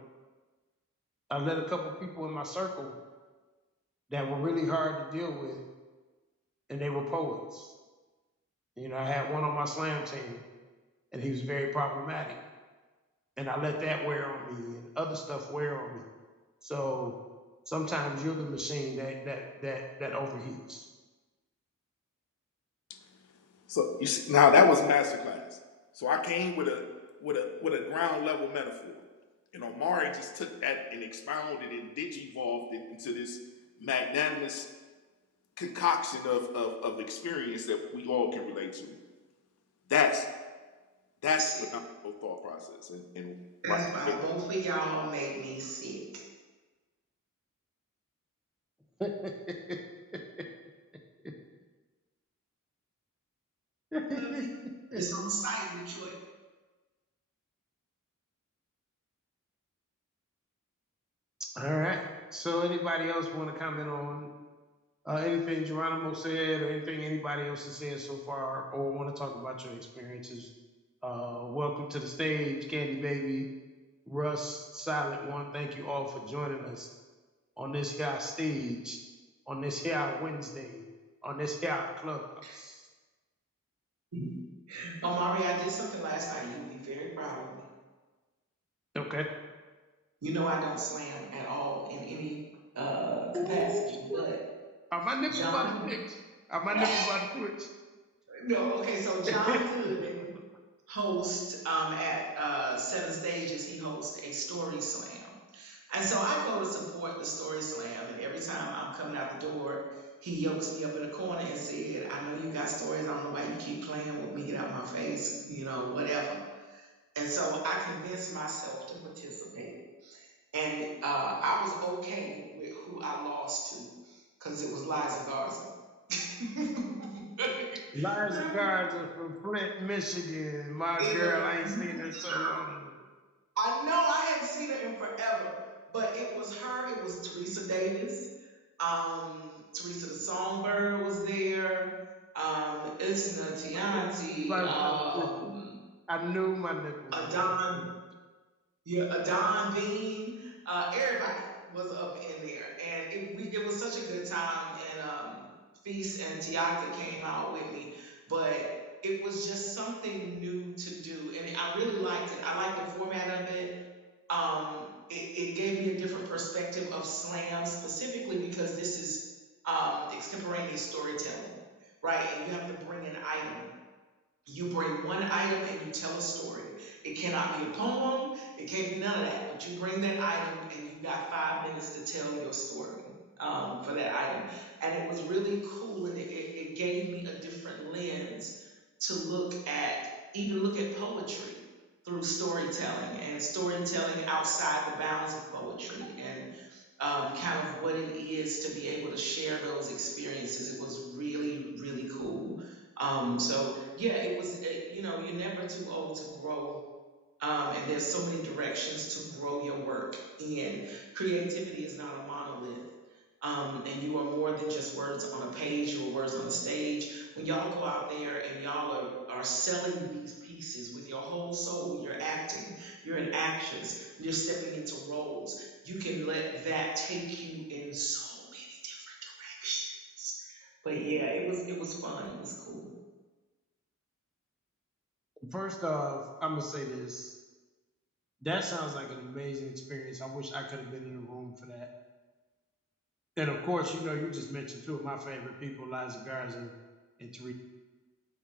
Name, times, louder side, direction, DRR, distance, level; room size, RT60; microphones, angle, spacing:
voice 1, 1.3-2.9 4.1-5.6 6.7-7.7 8.8-10.4 11.1-12.3 13.4-16.0 16.6-17.1 17.7-20.9 49.0-49.3 49.7-49.8 50.1-50.2 53.9-54.5 54.9-55.0 61.6-62.0 62.3-64.3 65.0-70.5 71.0-73.5 74.1-76.9 77.6-79.0 79.5-80.8 81.2-82.8 88.9-89.3 93.3-93.8 94.1-94.3 94.9-96.2 96.5-97.7 99.3-99.6 100.0-100.1 127.9-132.8 143.7-144.0 144.4-145.5 146.1-147.2 147.7-147.8 235.4-237.3 238.4-241.9 243.4-246.7 247.2-247.5, equal, 5° right, 0 dB, 0.3 m, -34 dB
voice 2, 23.7-25.4 26.0-26.8 27.2-29.0 29.5-33.4 33.8-34.7 35.6-39.0 39.9-40.3 41.2-41.4 42.0-43.4 43.7-43.8 44.1-44.2, left 6 dB, 80° left, 8 dB, 0.3 m, -29 dB
voice 3, 41.4-41.7 43.6-46.0 54.2-54.3 55.0-56.1 82.4-82.6 84.1-84.4 84.7-87.7 90.2-92.4 92.7-94.4 95.3-95.9 96.7-97.1 98.3-100.4 100.9-116.4 116.7-116.9 117.1-119.7 120.0-120.3 120.5-125.7 126.1-128.7 131.0-132.6 132.9-133.0 133.6-135.5 135.9-138.2 138.8-142.0 142.3-145.7 147.1-147.9 148.9-155.5 155.8-158.7 159.0-163.8 164.3-169.2 169.6-171.5 172.0-173.7 174.5-188.7 189.0-190.0 190.3-191.6 192.0-206.8 207.4-212.8 213.4-232.9, right 2 dB, 85° right, 0 dB, 0.7 m, -34 dB
3.4 x 3.4 x 3.1 m, 1.3 s
head